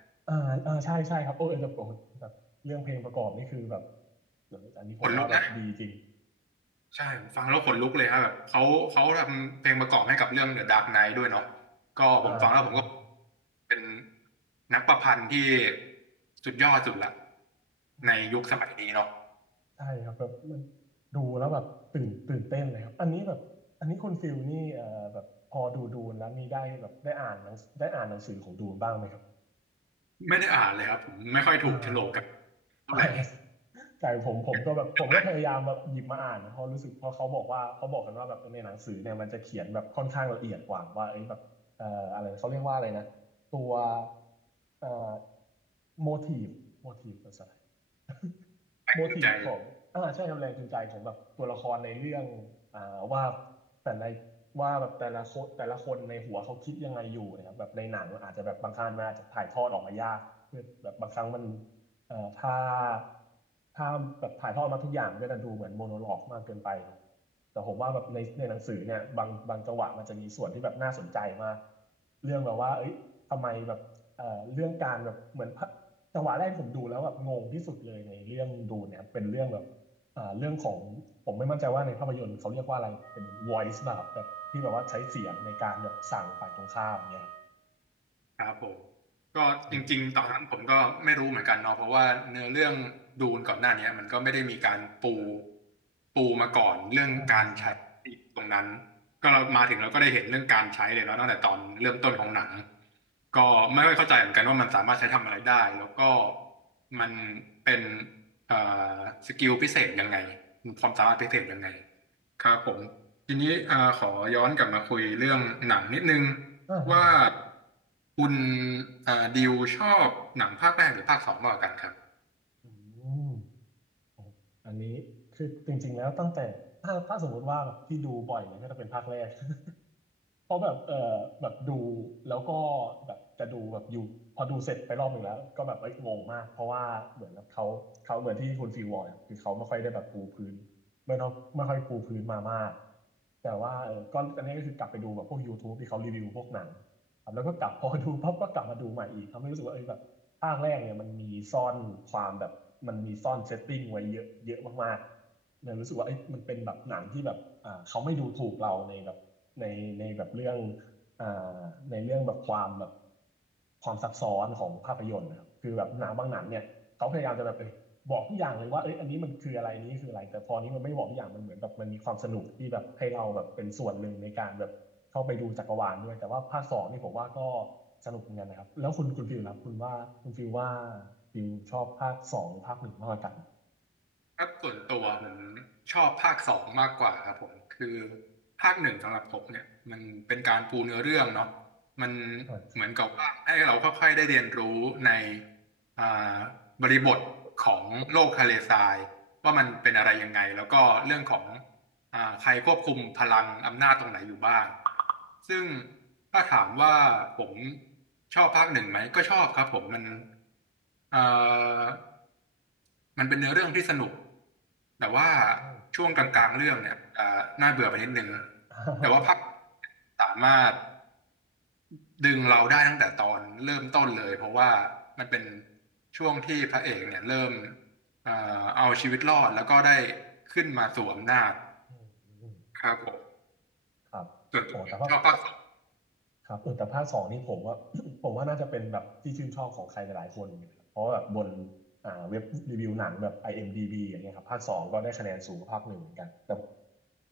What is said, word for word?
เออเออใช่ใช่ครับโอ้แต่ผมแบบเรื่องเพลงประกอบนี่คือแบบอันนี้ผมว่าแบบขนลุกนะดีจริงใช่ฟังแล้วขนลุกเลยครับแบบเขาเขาทำเพลงประกอบให้กับเรื่อง The Dark Knight ด้วยเนาะก็ผอ่ามฟังแล้วผมก็เป็นนักประพันธ์ที่สุดยอดสุดละในยุคสมัยนี้เนาะใช่ครับแบบมันดูแล้วแบบตื่นตื่นเต้นเลยครับอันนี้แบบอันนี้คุณฟิลนี่เอ่อแบบพอดูดูแล้วมีได้แบบได้อ่านหนังได้อ่านหนังสือของดูนบ้างไหมครับไม่ได้อ่านเลยครับผมไม่ค่อยถูกโฉลกอ่า กับเท่าไหร่ ใช่ผมผมก็แบบผมก็พยายามแบบหยิบมาอ่านนะเพราะรู้สึกเพราะเขาบอกว่าเขาบอกกันว่าแบบในหนังสือเนี่ยมันจะเขียนแบบค่อนข้างละเอียดกว่าว่าไอ้แบบเอ่ออะไรเขาเรียกว่าอะไรนะตัวเอ่อโมทีฟโมทีฟภาษาโมไม่เข้าใจทีฟของอ่าใช่ครับแรงจูงใจของแบบตัวละครในเรื่องอ่าว่าแต่ในว่าแบบแต่ละคนแต่ละคนในหัวเขาคิดยังไงอยู่นะครับแบบในหนังอาจจะแบบบางครั้งมันอาจจะถ่ายทอดออกมายากเพื่อแบบบางครั้งมันเอ่อถ้า ถ้าแบบถ่ายทอดมาทุกอย่างก็จะดูเหมือนโมโนโลกมากเกินไปเนอะแต่ผมว่าแบบในในหนังสือเนี่ยบางบางจังหวะมันจะมีส่วนที่แบบน่าสนใจมากเรื่องแบบว่าเอ้ยทำไมแบบเอ่อเรื่องการแบบเหมือนพระจังหวะแรกผมดูแล้วแบบงงที่สุดเลยในเรื่องดูเนี่ยเป็นเรื่องแบบอ่าเรื่องของผมไม่มั่นใจว่าในภาพยนตร์เขาเรียกว่าอะไรเป็น voice แบบแบบที่แบบว่าใช้เสียงในการแบบสั่งฝ่ายตรงข้ามเนี่ยครับผมก็จริงๆตอนนั้นผมก็ไม่รู้เหมือนกันเนาะเพราะว่าเนื้อเรื่องดูนก่อนหน้านี้มันก็ไม่ได้มีการปูปูมาก่อนเรื่องอ่าใช่การใช้ตรงนั้นก็เรามาถึงเราก็ได้เห็นเรื่องการใช้เลยเนาะตั้งแต่ตอนเริ่มต้นของหนังก็ไม่ค่อยเข้าใจเหมือนกันว่ามันสามารถใช้ทำอะไรได้แล้วก็มันเป็นเอ่อสกิลพิเศษยังไงความสามารถพิเศษยังไงครับผมทีนี้เอ่อขอย้อนกลับมาคุยเรื่องหนังนิดนึงอ่าได้ว่า ครับ คุณเอ่อดิวชอบหนังภาคแรกหรือภาคสองมากกว่ากันครับอืมโอ้อันนี้คือจริงๆแล้วตั้งแต่ถ้าถ้าสมมติว่าแบบที่ดูบ่อยเนี่ยก็จะเป็นภาคแรกเพราะแบบเออแบบดูแล้วก็แบบจะดูแบบอยู่พอดูเสร็จไปรอบหนึ่งแล้วก็แบบเอ้ยงงมากเพราะว่าเหมือนแบบเขาเขาเหมือนที่คุณฟิวบอกอะคือเขาไม่ค่อยได้แบบปูพื้นไม่ต้องไม่ค่อยปูพื้นมามากแต่ว่าเออก็อันนี้ก็คือกลับไปดูแบบพวก YouTube ที่เขารีวิวพวกหนังครับแล้วก็กลับพอดูปั๊บก็กลับมาดูใหม่อีกทำให้รู้สึกว่าเออแบบ ภาคแรกเนี่ยมันมีซ่อนความแบบมันมีซ่อนเซตติ้งไว้เยอะเยอะมากๆเนี่ยรู้สึกว่าเอ้ยมันเป็นแบบหนังที่แบบอ่าเขาไม่ดูถูกเราในแบบในในแบบเรื่องอ่าในเรื่องแบบความแบบความซับซ้อนของภาพยนตร์นะครับคือแบบหนังบางหนังเนี่ยเขาพยายามจะแบบเอ้ยบอกทุกอย่างเลยว่าเอ้ยอันนี้มันคืออะไรอันนี้คืออะไรแต่พอนี้มันไม่บอกทุกอย่างมันเหมือนแบบมันมีความสนุกที่แบบให้เราแบบเป็นส่วนหนึ่งในการแบบเข้าไปดูจักรวาลด้วยแต่ว่าภาคสองนี่ผมว่าก็สนุกเหมือนกันนะครับแล้วคุณคุณฟิลครับคุณว่าคุณฟิลว่าฟิลชอบภาคสองหรือภาคหนึ่งมากกว่ากันครับส่วนตัวผมชอบภาคสองมากกว่าครับผมคือภาคหนึ่งสำหรับผมเนี่ยมันเป็นการปูเนื้อเรื่องเนาะมันอ่าเหมือนกับว่าให้เราค่อยๆได้เรียนรู้ในอ่าบริบทของโลกทะเลทรายว่ามันเป็นอะไรยังไงแล้วก็เรื่องของอ่าใครควบคุมพลังอำนาจตรงไหนอยู่บ้าง ซึ่งถ้าถามว่าผมชอบภาคหนึ่งไหมก็ชอบครับผมมันเอ่อมันเป็นเนื้อเรื่องที่สนุกแต่ว่าใช่ช่วงกลางๆเรื่องเนี่ยอ่าน่าเบื่อไปนิดนึงแต่ว่าภาคสามารถดึงเราได้ตั้งแต่ตอนเริ่มต้นเลยเพราะว่ามันเป็นช่วงที่พระเอกเนี่ยเริ่มเอ่อเอาชีวิตรอดแล้วก็ได้ขึ้นมาสู่อำนาจอืมอืมครับผมครับส่วนตัวผมโอ้แต่ว่า ชอบภาคสองครับเออแต่ภาคสองนี่ผมว่าผมว่าน่าจะเป็นแบบที่ชื่นชอบของใครหลายๆคนเหมือนกันครับเพราะว่าแบบบนอ่าเว็บรีวิวหนังแบบ ไอ เอ็ม ดี บี อเอ็มดีบีอย่างเงี้ยครับภาคสองก็ได้คะแนนสูงกว่าภาคหนึ่งเหมือนกันแต่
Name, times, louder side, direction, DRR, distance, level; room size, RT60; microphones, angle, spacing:
voice 1, 0.3-2.3 2.6-3.8 4.5-6.0 12.2-12.8 18.0-18.1 19.8-20.7 21.1-21.7 21.9-23.4 23.8-25.2 25.5-29.2 31.6-32.1 32.9-33.3 33.7-41.4 41.8-43.1 43.5-44.1 44.8-45.2 46.0-46.5 46.8-47.2 48.1-48.3 48.9-49.7 49.9-53.4 53.9-54.2 54.5-60.2 60.5-61.6 62.1-63.1 63.7-66.9 67.6-71.6 72.2-73.0 73.3-73.8 74.2-75.7 76.1-79.6 80.2-84.3 84.5-87.3 89.7-89.8 97.1-97.4 116.7-117.1 122.6-123.5 124.2-124.3 124.6-125.1 125.3-129.6 130.5-140.6 141.1-142.7 143.4-146.7 147.3-150.0 150.4-152.5 152.8-155.0 155.6-157.4 157.6-159.2 159.6-160.8 161.2-162.9 163.8-166.7 167.0-167.7 168.1-174.7 175.1-177.7 178.0-181.1 181.3-183.4 192.5-192.6 215.6-215.7 216.4-216.5 218.7-219.1 232.0-232.1 232.3-232.6 234.1-234.3 234.7-235.1 236.4-240.7 241.0-241.7 242.0-246.6, right 1 dB, 20° right, 8 dB, 0.8 m, -34 dB
voice 2, 5.0-5.5 6.9-11.5 12.0-12.8 13.7-14.0 14.7-15.8 16.4-17.1 18.0-19.1 30.2-32.2 32.9-33.2 35.1-35.2 48.9-49.5 88.4-88.8 89.3-95.4 96.2-97.7 98.0-98.8 99.2-102.6 103.3-106.3 106.9-108.1 108.5-110.4 110.6-111.8 112.4-112.9 113.3-116.4 116.9-117.3 118.2-121.9 184.4-187.5 187.8-188.2 188.6-191.5 192.0-192.5 192.7-195.4 196.0-196.5 196.8-197.2 197.6-199.1 199.4-201.6 202.1-205.1 205.5-205.9 206.3-207.8 208.3-210.2 211.1-212.0 213.2-214.2 215.0-215.6 215.9-218.5 219.0-219.3 220.2-220.8 222.2-225.6 226.1-227.7 228.3-230.2 230.5-231.6 232.7-233.2 234.5-234.7 235.1-235.4, right 3 dB, 80° right, 9 dB, 0.8 m, -25 dB
Wind instrument woodwind instrument, 83.0-87.5, right 10 dB, 35° right, 1.2 m, -41 dB
14.5 x 10.0 x 5.6 m, 0.81 s
head